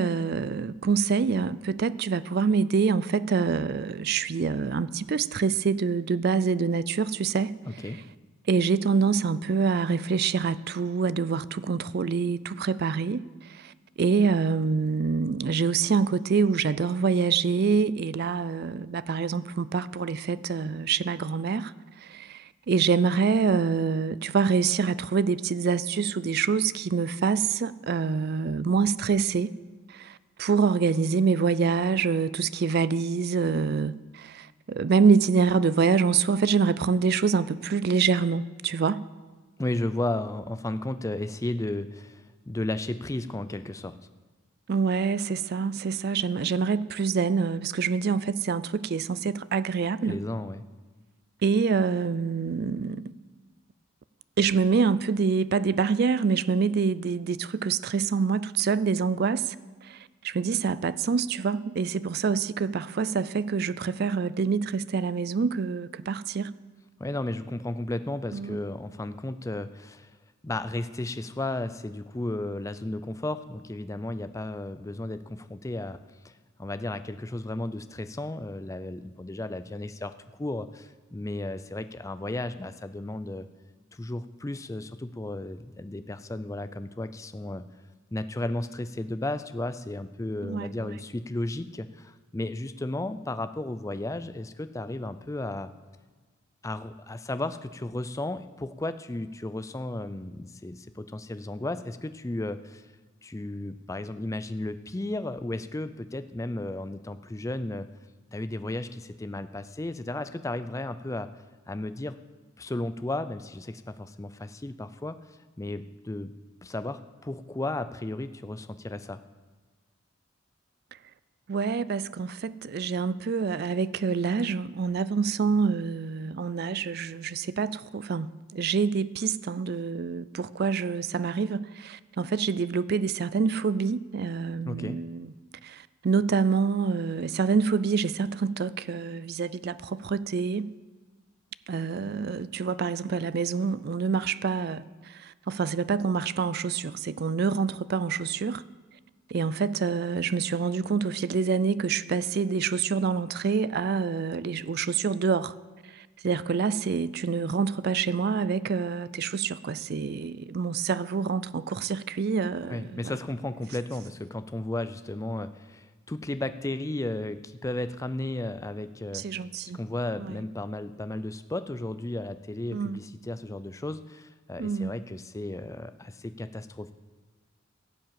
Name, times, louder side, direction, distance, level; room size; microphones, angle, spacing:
voice 1, 0.0-7.5 7.8-8.0 8.5-21.7 22.0-29.5 29.9-39.0 44.7-50.2 51.4-53.1 54.4-59.6 59.8-66.5 68.3-68.6 90.4-90.9 121.5-135.3 135.6-140.7 141.7-148.6 149.3-155.5 155.9-163.1 169.1-169.8 170.2-170.4 172.7-173.0 174.6-174.9, right 5 dB, 50° right, 0.4 m, -26 dB
voice 2, 7.7-8.0 39.6-44.0 50.1-50.6 67.0-70.1 70.4-76.0 76.2-76.3 76.6-80.1 80.4-83.5 83.9-87.7 88.1-95.7 96.6-102.9 103.2-107.9 108.3-111.3 111.7-112.2 112.6-115.2 115.6-116.3 116.6-119.2 134.7-135.0 162.7-169.3 169.7-176.9, left 1 dB, 15° left, 0.4 m, -34 dB
15.5 x 7.5 x 7.5 m
head